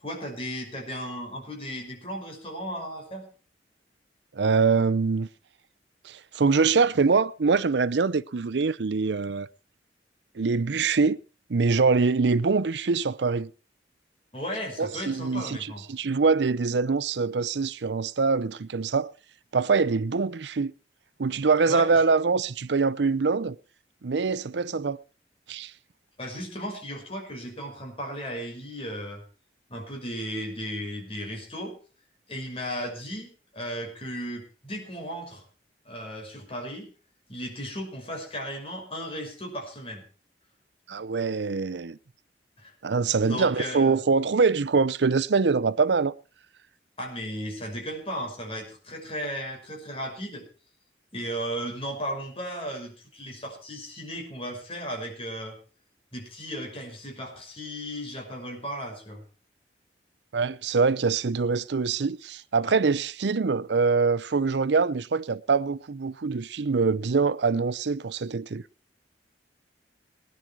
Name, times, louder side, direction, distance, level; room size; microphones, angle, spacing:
voice 1, 0.0-3.3 14.3-15.8 21.7-21.9 26.2-29.2 29.7-31.7 32.3-35.4 35.9-36.9 37.3-40.0 42.6-42.7 43.3-44.0 47.0-50.5 51.1-55.6 56.1-59.2, equal, 35° left, 5.7 m, -35 dB
voice 2, 4.3-5.3 6.0-9.5 10.4-11.2 11.5-13.5 14.8-19.1 19.5-20.7 21.2-23.6 24.0-25.0 25.5-25.7 40.9-42.0 42.8-46.1 60.3-68.6, right 4 dB, 80° right, 0.6 m, -24 dB
19.5 x 10.5 x 4.6 m
head